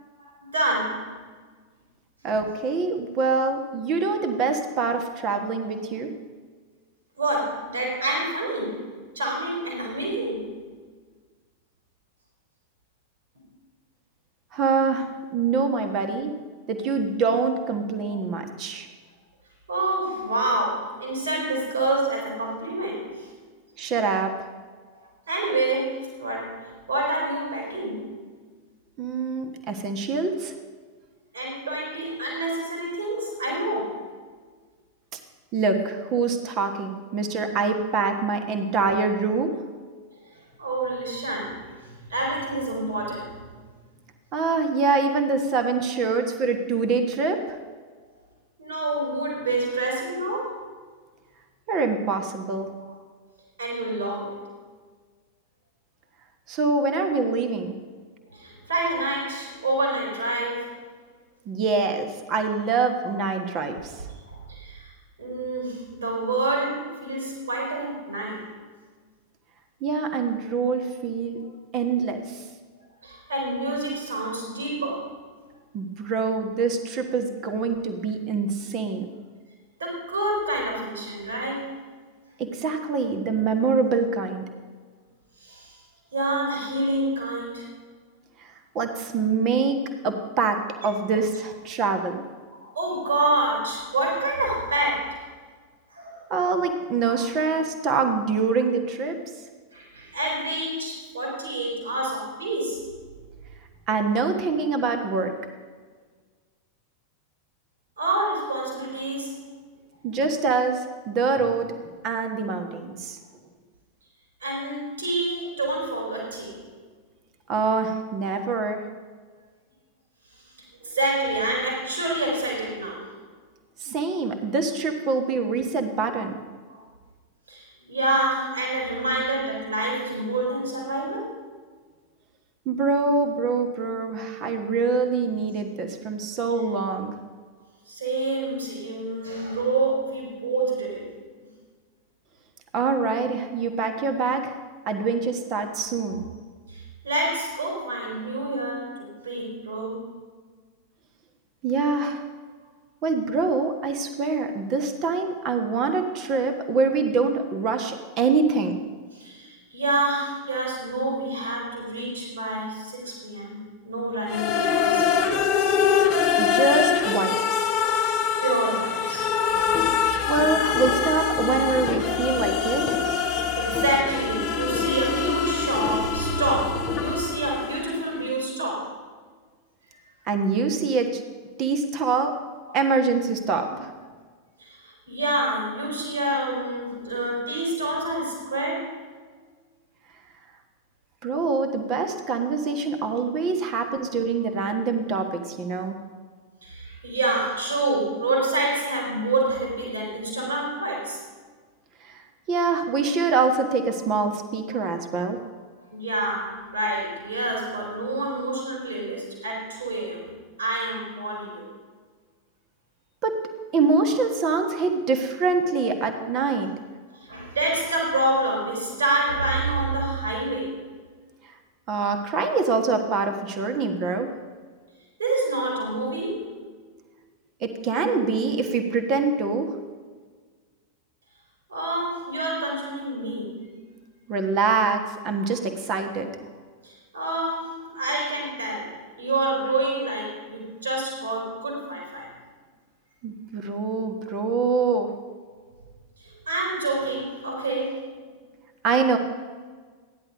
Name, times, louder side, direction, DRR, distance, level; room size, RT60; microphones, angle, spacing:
voice 1, 0.4-1.1 5.7-5.8 7.2-10.6 18.0-18.2 19.7-23.3 25.3-28.2 31.3-34.1 40.6-41.6 42.1-43.3 48.6-50.6 52.8-52.9 53.6-54.4 58.3-60.8 63.3-63.6 64.3-64.9 65.2-68.4 71.4-71.5 73.0-75.2 79.8-81.7 85.4-85.8 86.1-87.7 92.5-95.2 95.9-96.2 97.1-97.2 99.7-102.8 108.0-109.5 114.4-116.6 118.4-118.5 120.8-123.1 126.7-126.8 127.5-131.4 137.9-141.1 146.7-150.1 159.1-165.7 167.3-167.4 167.7-169.3 173.5-179.0 179.9-180.1 182.7-182.8 184.6-189.0 192.6-192.7 195.7-195.8 196.6-201.2 204.7-204.8 205.9-210.3 210.6-211.7 217.1-220.8 225.2-226.5 231.7-233.7 235.4-235.5 236.8-242.3 246.2-248.1, right 2 dB, 70° right, -1 dB, 4.1 m, -27 dB
voice 2, 2.2-6.1 14.5-16.4 16.7-18.9 23.8-24.5 29.0-30.6 35.5-39.6 44.3-47.6 51.7-52.7 56.5-57.7 61.4-63.9 69.8-71.4 71.7-72.4 75.7-79.1 82.4-84.4 88.4-92.2 96.3-99.2 103.9-105.3 110.0-113.2 117.5-118.9 123.8-126.4 132.6-137.1 142.7-144.6 144.9-146.2 151.6-152.2 153.0-158.7 166.4-167.7 170.3-173.1 180.3-181.2 181.6-182.4 182.7-184.0 191.2-196.0 202.0-202.2 202.5-205.4 213.2-213.4 213.7-216.7 221.9-224.3 227.6-229.8 234.3-236.3 243.2-245.1 248.8-249.2, right 4 dB, 35° right, 6 dB, 1.4 m, -25 dB
sound 1, 164.3-178.1, left 7 dB, 40° left, 1.3 m, -24 dB
sound 2, 169.5-177.1, left 6 dB, 15° left, 1.1 m, -32 dB
15.0 x 10.5 x 5.1 m, 1.5 s
figure-of-eight pair, 90°, 0 cm